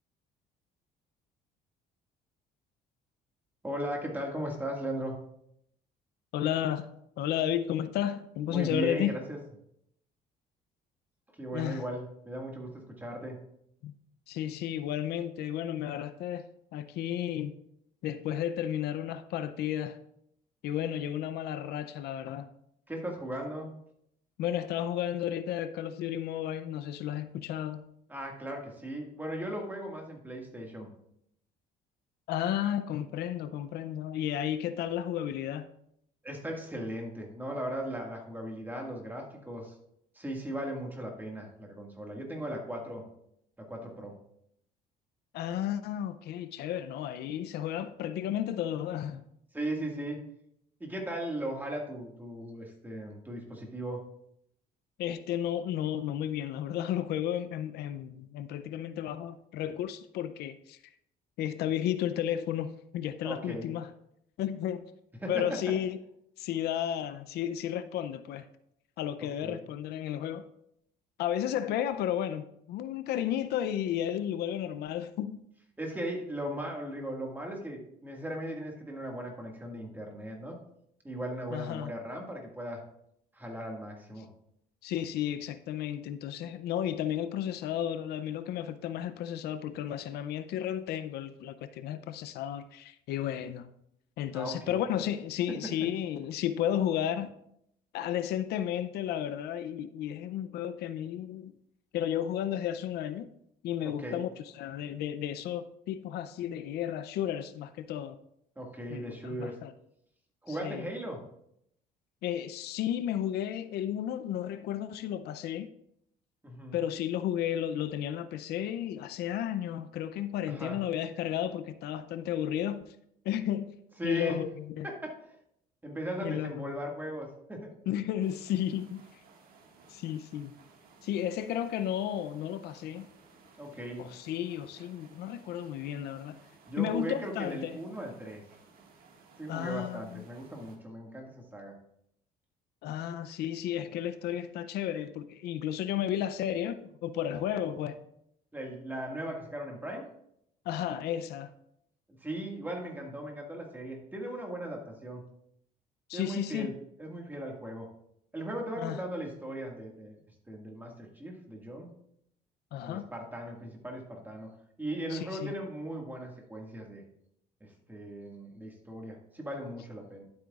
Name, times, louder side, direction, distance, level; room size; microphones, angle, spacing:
voice 1, 3.6-5.2 8.5-9.4 11.4-13.4 22.9-23.7 28.1-30.9 36.2-39.8 40.1-43.0 43.6-44.2 49.5-50.2 50.8-54.0 63.2-63.7 65.2-65.6 69.2-69.6 75.8-80.6 81.0-82.8 83.3-84.3 94.3-94.8 95.5-95.6 103.8-104.2 108.6-109.5 110.4-111.2 116.4-116.8 120.5-120.8 124.0-124.4 124.8-125.4 125.8-127.7 133.6-134.1 136.7-138.4 139.4-141.8 148.5-150.1 152.2-155.2 156.1-157.9 158.3-160.2 160.5-161.9 162.8-164.5 164.8-167.0 167.6-170.2, right 1 dB, 10° right, 1.8 m, -38 dB
voice 2, 6.3-6.9 7.2-9.2 11.5-11.8 13.8-13.9 14.3-16.5 16.7-17.5 18.0-20.0 20.6-22.5 24.4-27.8 32.3-35.7 45.3-49.2 55.0-60.8 61.4-63.9 64.4-64.9 65.3-66.0 66.4-68.5 69.0-70.5 71.2-75.4 81.5-81.9 84.8-93.7 94.2-97.3 97.9-101.5 101.9-103.3 103.6-104.3 104.5-108.2 108.9-109.7 110.5-110.8 112.2-115.7 116.7-122.8 123.2-123.8 124.0-124.9 126.2-126.6 127.9-129.0 129.9-130.5 131.0-133.1 134.0-136.4 136.8-137.8 139.5-140.2 142.8-148.0 150.7-151.5 156.1-156.8 158.8-159.0 162.7-163.1 165.1-165.5, left 10 dB, 75° left, 0.5 m, -33 dB
sound 1, 128.2-140.8, right 4 dB, 60° right, 1.7 m, -59 dB
12.5 x 7.9 x 2.4 m
cardioid pair, 110°, 17 cm